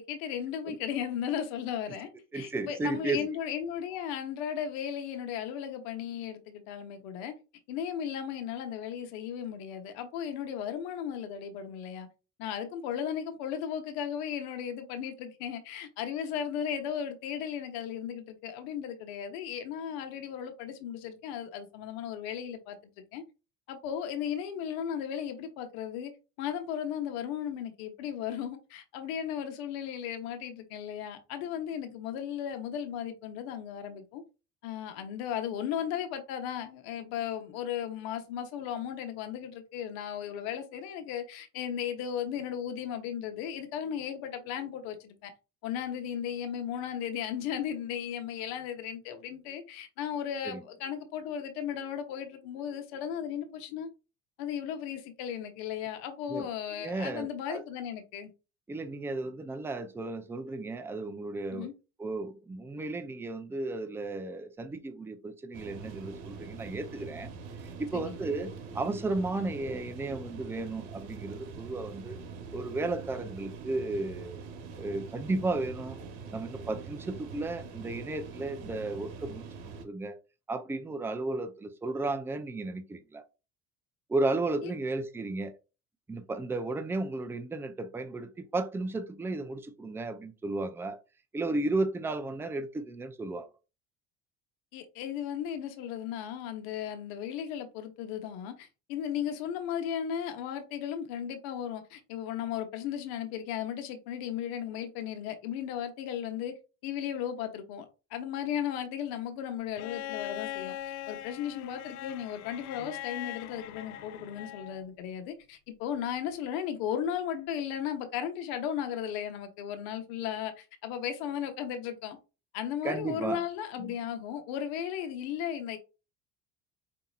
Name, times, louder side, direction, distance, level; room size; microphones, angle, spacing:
voice 1, 0.0-7.3 7.7-12.1 12.4-22.8 23.1-23.2 23.7-26.1 26.4-34.2 34.6-45.3 45.6-53.9 54.4-58.3 61.5-61.7 67.9-68.2 84.6-84.7 94.7-106.5 106.8-110.7 111.1-122.2 122.5-125.8, left 9 dB, 80° left, 1.0 m, -36 dB
voice 2, 2.3-3.3 50.4-50.6 56.3-56.5 56.8-57.6 58.7-61.7 62.0-67.3 67.8-72.2 72.5-74.4 74.8-76.0 76.3-79.4 79.8-80.2 80.5-83.2 84.1-85.5 86.1-91.0 91.3-93.5 122.8-123.4 123.8-123.9, right 2 dB, 5° right, 0.5 m, -34 dB
sound 1, 65.5-79.9, right 5 dB, 85° right, 1.0 m, -44 dB
Bowed string instrument, 109.8-114.8 116.3-116.4, left 13 dB, 60° left, 0.5 m, -41 dB
5.1 x 2.8 x 2.4 m
supercardioid pair, 100°, 31 cm